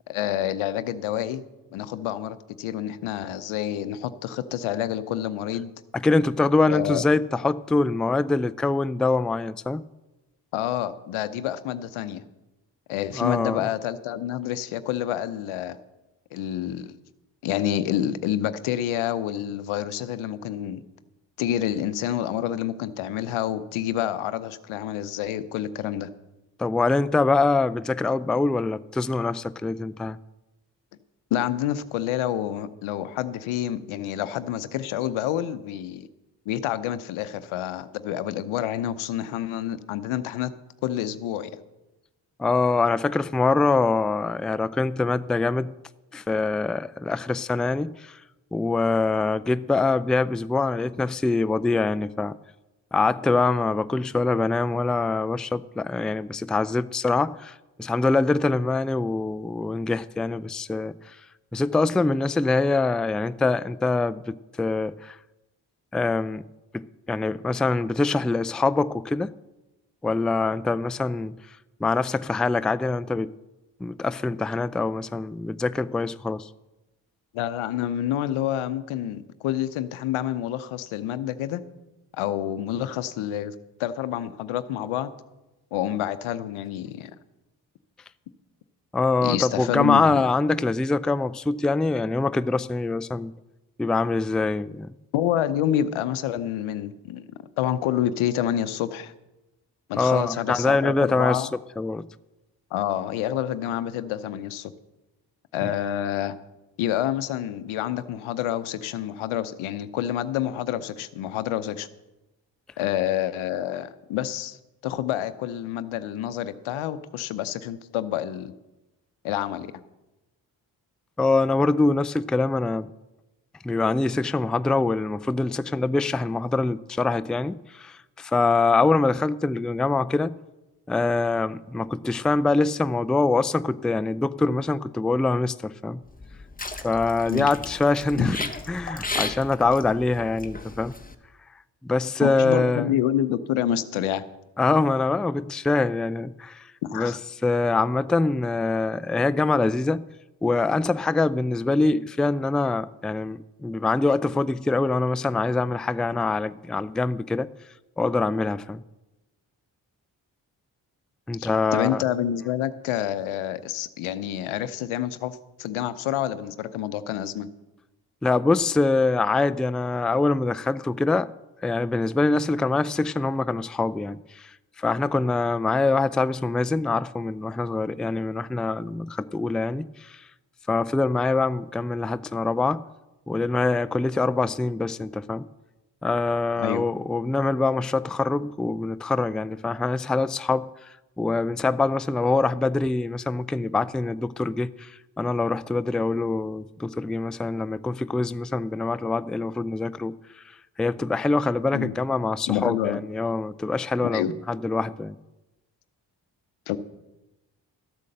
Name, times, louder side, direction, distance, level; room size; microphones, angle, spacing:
voice 1, 0.1-1.4 1.7-5.7 6.7-7.0 10.5-12.2 12.9-15.8 16.3-16.9 17.4-20.8 21.4-26.1 31.3-36.1 36.5-40.5 40.8-41.5 77.3-81.6 82.1-83.5 83.8-85.1 85.7-87.1 89.2-90.3 95.1-97.3 97.6-99.1 99.9-101.5 102.7-104.7 105.5-106.4 106.8-111.9 112.8-114.6 114.8-118.5 119.2-119.7 137.3-137.5 138.2-138.3 142.2-144.2 146.8-147.2 161.4-167.5 186.6-186.8 201.7-201.9 202.5-203.0 204.0-204.3 206.7-206.8, left 11 dB, 85° left, 0.7 m, -28 dB
voice 2, 5.9-9.8 13.1-13.6 26.6-30.2 42.4-45.7 46.1-48.2 48.5-52.4 52.9-61.2 61.5-65.2 65.9-66.4 66.7-69.3 70.0-71.3 71.8-73.3 73.8-76.5 88.9-93.3 93.8-94.9 99.9-101.5 101.8-102.1 105.6-105.7 121.2-122.9 123.6-130.4 130.9-136.0 136.7-138.4 138.7-140.9 141.8-142.9 144.6-146.7 146.9-147.2 147.4-150.1 150.4-157.5 158.0-158.8 161.3-162.0 168.2-171.3 171.6-180.2 180.7-182.8 183.3-185.5 186.0-200.2 200.8-205.2, left 3 dB, ahead, 0.3 m, -24 dB
sound 1, 136.1-141.1, left 3 dB, 15° left, 1.1 m, -35 dB
13.0 x 8.3 x 6.6 m
supercardioid pair, 40°, 48 cm